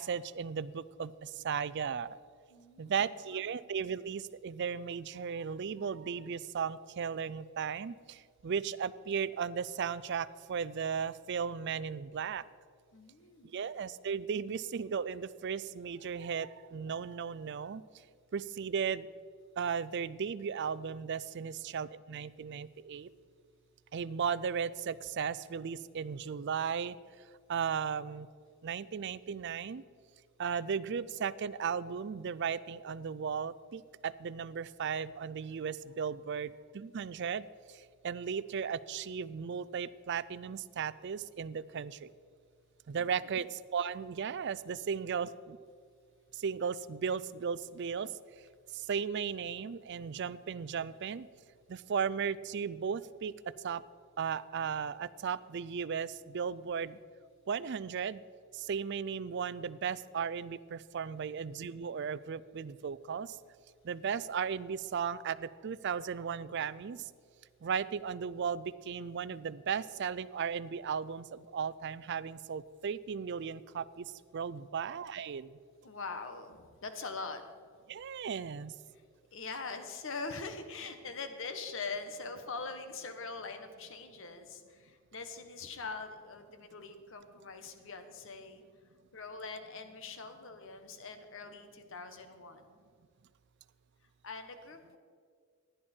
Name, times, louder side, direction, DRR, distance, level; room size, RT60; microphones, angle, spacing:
voice 1, 0.0-2.2 2.8-12.4 13.5-17.8 18.3-19.1 19.6-23.1 23.9-26.9 27.5-28.3 28.6-29.8 30.4-37.4 38.0-42.1 42.9-45.6 46.4-48.1 48.9-51.3 51.7-53.3 53.6-53.8 54.2-57.0 57.5-58.2 58.5-63.3 63.8-67.0 67.6-74.0 74.3-75.5 77.9-78.7, right 6 dB, 50° right, 18 dB, 0.4 m, -36 dB
voice 2, 2.5-3.1 12.9-13.6 42.9-43.4 75.8-77.4 78.9-79.0 79.3-88.6 89.1-92.6 94.2-95.0, left 4 dB, 60° left, 8 dB, 1.2 m, -43 dB
16.0 x 10.0 x 4.4 m, 2.1 s
head